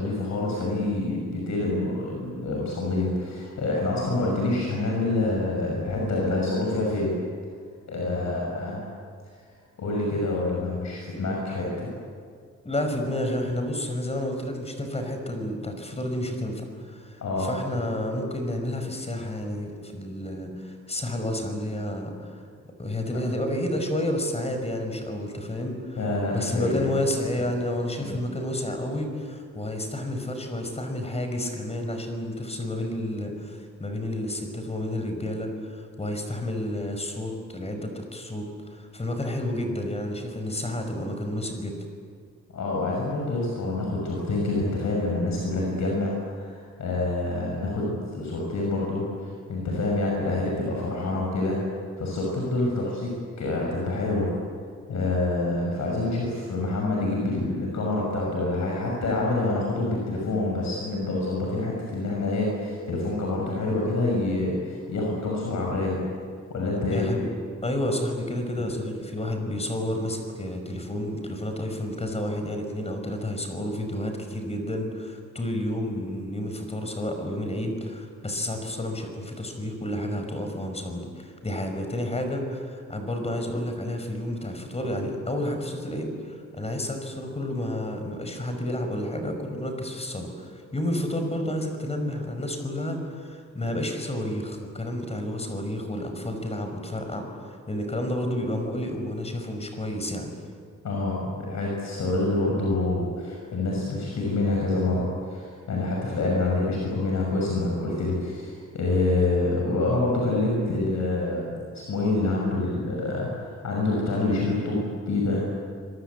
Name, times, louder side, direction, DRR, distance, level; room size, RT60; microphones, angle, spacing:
voice 1, 0.0-7.1 7.9-8.9 9.2-9.3 9.8-11.9 17.2-17.5 26.0-26.9 27.4-27.5 28.0-28.2 40.4-40.5 42.5-51.6 52.0-54.3 54.9-66.0 66.5-67.1 68.6-68.7 100.8-115.5, left 2 dB, 60° left, -2 dB, 6.5 m, -27 dB
voice 2, 12.6-22.4 22.8-26.0 26.3-41.7 66.9-67.3 67.6-100.3, left 1 dB, 20° left, 5 dB, 5.4 m, -30 dB
26.5 x 24.5 x 8.4 m, 2.1 s
cardioid pair, 125°, 31 cm